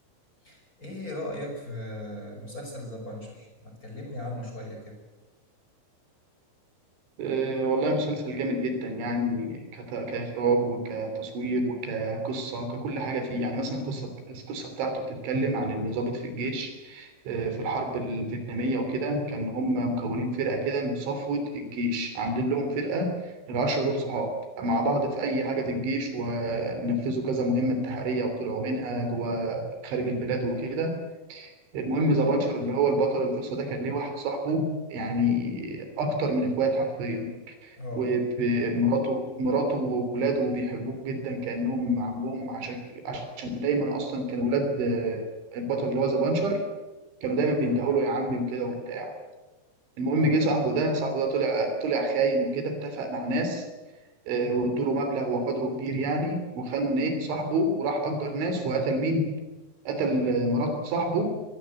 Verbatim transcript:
ايه رأيك في مسلسل ذا بانشر؟ ما تكلمني عنه شوية كده. أه والله مسلسل جامد جدا يعني كت- كإخراج وكتصوير وكقصة وككل حاجة فيه. يعني مثلا القصة القصة بتاعته بتتكلم عن إن ضابط في الجيش أه في الحرب الفيتنامية وكده، كان هم مكونين فرقة كده من صفوة الجيش، عاملين لهم فرقة العشرة دول صحاب مع بعض في أي حاجة في الجيش، ونفذوا كذا مهمة انتحارية وطلعوا منها جوا خارج البلاد وكده. المهم ذا باتشر اللي هو البطل القصة ده كان ليه واحد صاحبه، يعني أكتر من إخوات حرفيا. اه. ومراته مراته وولاده بيحبوه جدا كأنهم عمهم، عشان عشان دايما أصلا كان ولاد آه، البطل اللي هو ذا بانشر كانوا دايما بيندهوا له يا عمي وكده وبتاع. المهم جه صاحبه ده صاحبه ده طلع طلع خاين وكده، اتفق مع ناس آه، وادوا له مبلغ وقدره كبير يعني، وخان ايه صاحبه وراح أجر ناس وقتل مين؟ قتل آه، مرات صاحبه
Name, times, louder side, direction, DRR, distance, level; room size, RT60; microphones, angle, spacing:
voice 1, 0.4-5.0 37.8-38.1 47.6-47.8 50.2-50.4, left 1 dB, 20° left, 1 dB, 5.3 m, -38 dB
voice 2, 7.2-31.0 31.3-37.3 37.6-37.7 38.0-45.3 45.5-46.6 47.2-49.1 50.0-53.6 54.3-59.3 59.9-61.3, right 2 dB, 70° right, 6 dB, 5.6 m, -28 dB
23.5 x 20.5 x 7.9 m, 1.1 s
omnidirectional pair, 5.6 m